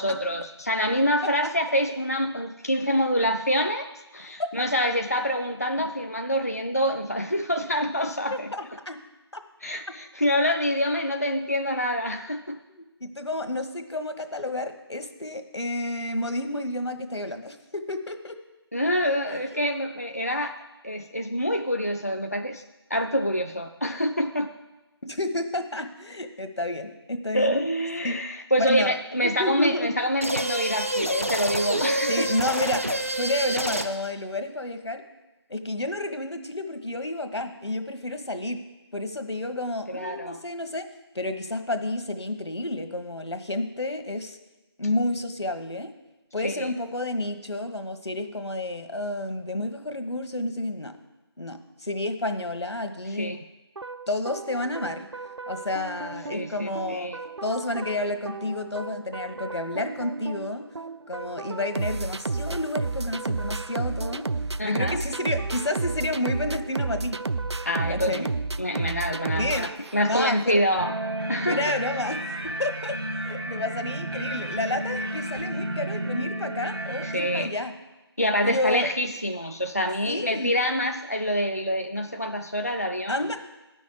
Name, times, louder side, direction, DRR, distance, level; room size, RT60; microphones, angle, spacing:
voice 1, 0.0-3.9 4.1-8.5 9.6-12.6 18.7-20.5 20.8-22.6 22.9-24.5 27.3-32.3 39.9-40.4 46.4-46.7 53.1-53.4 56.3-57.2 64.6-65.0 67.7-68.3 68.6-70.9 71.3-71.6 77.0-77.5 78.2-83.3, equal, 35° left, 5 dB, 0.3 m, -26 dB
voice 2, 8.3-9.0 9.3-9.4 13.0-18.3 19.3-19.6 25.0-27.6 28.0-28.2 28.6-28.9 29.2-29.9 32.1-32.8 33.2-35.0 35.5-38.6 38.9-40.9 41.1-44.4 44.8-45.9 46.3-50.9 51.4-53.4 54.1-55.1 55.5-57.1 57.4-60.6 61.1-64.3 64.6-67.2 67.9-68.3 69.4-69.7 70.0-70.6 71.5-73.0 73.2-77.7 78.4-78.9 80.1-80.5 83.1-83.4, left 1 dB, 80° left, 7 dB, 1.3 m, -30 dB
sound 1, 30.2-34.1, right 1 dB, 30° right, 0.5 m, -27 dB
sound 2, 53.8-70.4, right 3 dB, 80° right, 0.5 m, -32 dB
sound 3, 70.8-77.5, right 1 dB, 65° right, 1.2 m, -32 dB
8.9 x 6.3 x 8.5 m, 1.1 s
figure-of-eight pair, 175°, 14 cm